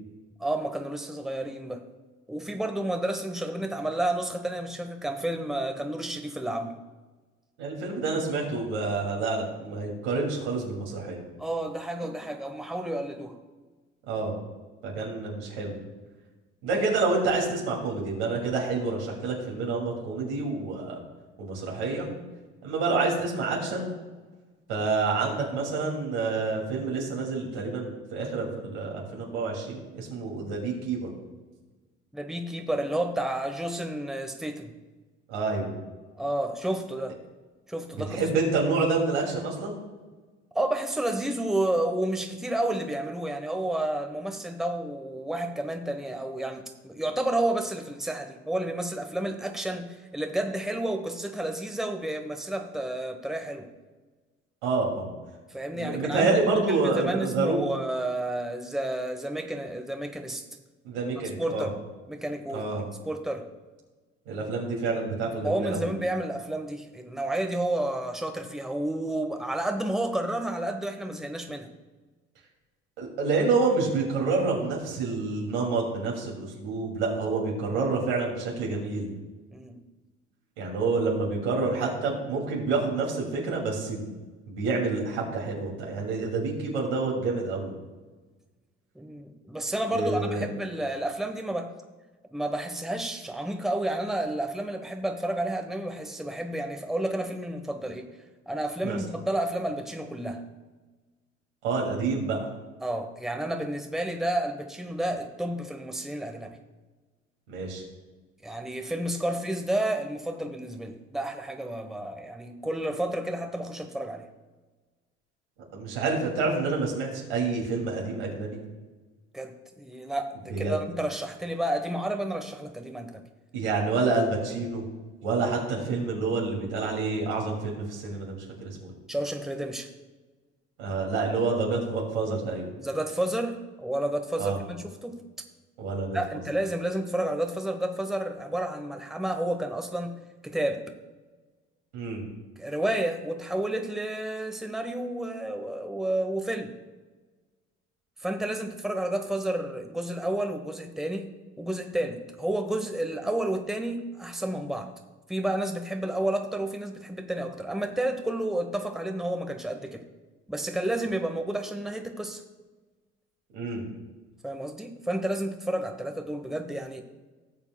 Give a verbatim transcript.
اه، ما كانوا لسه صغيرين بقى. وفي برضه مدرسة المشاغبين اتعمل لها نسخة تانية مش فاكر، كان فيلم آه، كان نور الشريف اللي عامله. الفيلم ده انا سمعته ب... لا لا ما يتقارنش خالص بالمسرحيه. اه، ده حاجة وده حاجة، هم حاولوا يقلدوها. اه فكان مش حلو. ده كده لو انت عايز تسمع كوميدي، يبقى انا كده حلو رشحت لك فيلمين اهمت كوميدي و... ومسرحيه. اما بقى لو عايز تسمع اكشن، فعندك مثلا آه، فيلم لسه نازل تقريبا في اخر ألفين وأربعة وعشرين اسمه ذا بي كيبر. ده بي كيبر اللي هو بتاع جوسن ستيتم. ايوه. اه، شفته ده. شفته ده بتحب قصته. انت النوع ده من الاكشن اصلا؟ اه، بحسه لذيذ و... ومش كتير قوي اللي بيعملوه، يعني هو الممثل ده وواحد كمان تاني، او يعني يعتبر هو بس اللي في الساحه دي، هو اللي بيمثل افلام الاكشن اللي بجد حلوه وقصتها لذيذه وبيمثلها بط... بطريقه حلوه. اه اه. فاهمني؟ يعني كان بيتهيألي عامل برضو فيلم زمان ذا اسمه روك. ذا ذا ميكان ذا ميكانيست، ذا ميكانيك ترانسبورتر، اه. ميكانيك اه وسبورتر. الافلام دي فعلا بتاعته هو من جميله زمان قوي. بيعمل الافلام دي، النوعيه دي هو شاطر فيها، وعلى قد ما هو كررها على قد ما احنا ما زهقناش منها. لان هو مش بيكررها بنفس النمط بنفس الاسلوب، لا هو بيكررها فعلا بشكل جميل. مم. يعني هو لما بيكرر حتى ممكن بياخد نفس الفكره بس بيعمل حبكه حلوه بتاع، يعني ذا بيك كيبر دوت جامد قوي. مم. بس انا برضو انا بحب ال- الافلام دي، ما ب... ما بحسهاش عميقه قوي، يعني انا الافلام اللي بحب اتفرج عليها اجنبي بحس بحب، يعني اقول لك انا فيلمي المفضل ايه. انا افلامي مثلا المفضله افلام الباتشينو كلها. اه القديم بقى. اه، يعني انا بالنسبه لي ده الباتشينو ده التوب في الممثلين الاجنبي. ماشي. يعني فيلم سكارفيس ده المفضل بالنسبه لي، ده احلى حاجه ب... ب... يعني كل فتره كده حتى بخش اتفرج عليها. مش عارف تعرف ان انا ما سمعتش اي فيلم قديم اجنبي. بجد؟ لا، ده كده انت بجد. رشحت لي بقى قديم عربي، انا رشح لك قديم اجنبي. يعني ولا الباتشينو ولا حتى الفيلم اللي هو اللي بيتقال عليه اعظم فيلم في السينما ده، مش فاكر اسمه ايه. شاوشنك ريديمشن. آه لا، اللي هو ذا جاد فازر تقريبا. ذا جاد فازر ولا جاد فازر كمان اه شفته؟ ولا جاد لا، انت فازر. لازم لازم تتفرج على جاد فازر. جاد فازر عباره عن ملحمه، هو كان اصلا كتاب، امم. روايه وتحولت لسيناريو و... و... وفيلم. فانت لازم تتفرج على جاد فازر الجزء الاول والجزء الثاني والجزء الثالث. هو الجزء الاول والثاني احسن من بعض، في بقى ناس بتحب الاول اكتر وفي ناس بتحب الثاني اكتر، اما الثالث كله اتفق عليه ان هو ما كانش قد كده، بس كان لازم يبقى موجود عشان نهايه القصه. امم. فاهم قصدي؟ فانت لازم تتفرج على الثلاثه دول بجد يعني.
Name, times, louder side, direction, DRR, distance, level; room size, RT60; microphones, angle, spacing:
voice 1, 0.4-1.9 2.3-6.8 11.4-13.4 32.1-34.7 36.2-37.1 37.7-38.2 40.5-53.7 55.5-60.4 61.1-61.8 62.1-62.7 63.1-63.5 65.4-71.7 79.5-79.8 88.9-91.7 92.3-98.1 98.5-100.4 102.8-106.6 108.4-114.3 119.3-123.2 129.1-129.9 132.8-135.2 136.1-140.8 142.6-146.7 148.2-151.3 151.6-154.9 155.3-160.0 160.5-162.4 164.4-167.0, right 1 dB, ahead, 5 dB, 1.0 m, -31 dB
voice 2, 7.6-11.2 14.1-14.3 14.8-15.8 16.6-21.0 21.4-22.1 22.6-23.9 24.7-31.1 35.3-35.7 37.9-39.8 54.6-55.1 55.7-57.6 60.8-61.7 62.5-62.8 64.3-66.0 73.0-79.1 80.6-84.1 84.5-87.7 89.9-90.5 98.8-99.0 101.6-102.4 107.5-107.8 115.7-118.6 120.5-120.8 123.5-124.8 125.2-128.9 130.8-132.7 134.4-134.6 135.8-136.4 141.9-142.3 163.5-163.8, right 3 dB, 80° right, -2 dB, 2.6 m, -28 dB
17.0 x 7.1 x 2.3 m, 1.3 s
hypercardioid pair, 60°, 34 cm